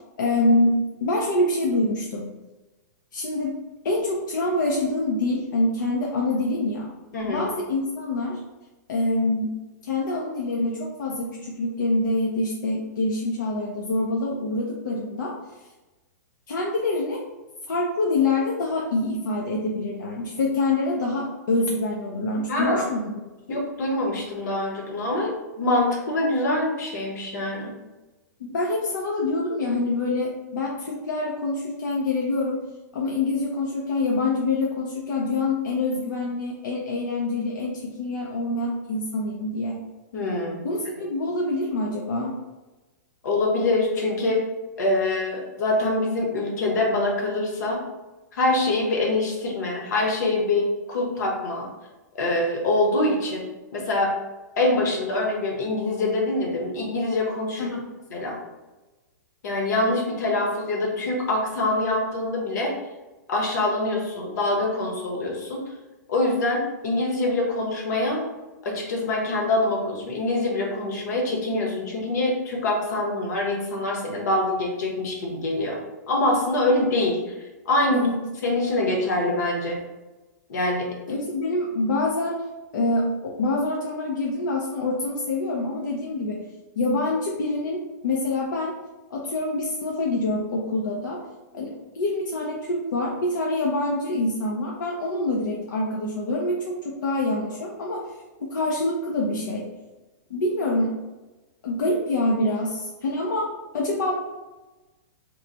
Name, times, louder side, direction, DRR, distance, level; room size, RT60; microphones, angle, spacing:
voice 1, 0.2-2.3 3.1-3.5 3.8-6.9 7.2-8.4 8.9-9.5 9.8-15.3 16.5-17.2 17.7-23.2 23.5-23.6 28.4-32.6 32.9-39.8 40.6-42.3 57.6-57.9 77.9-78.2 81.1-82.4 82.7-86.4 86.8-88.7 89.1-91.2 91.5-98.0 98.5-99.7 100.3-100.9 101.6-103.5 103.7-104.1, left 2 dB, 85° left, -3 dB, 0.6 m, -26 dB
voice 2, 7.1-7.5 22.5-22.9 23.5-27.7 40.1-40.6 43.2-44.4 44.8-47.8 48.3-51.7 52.1-53.4 53.7-54.1 54.6-57.7 58.1-58.4 59.4-62.7 63.3-65.6 66.1-68.2 68.6-75.8 76.1-77.2 77.6-78.1 78.4-79.8 80.5-80.9, left 2 dB, 65° left, 0 dB, 1.0 m, -24 dB
3.1 x 2.2 x 4.0 m, 1.1 s
hypercardioid pair, 160°, 10 cm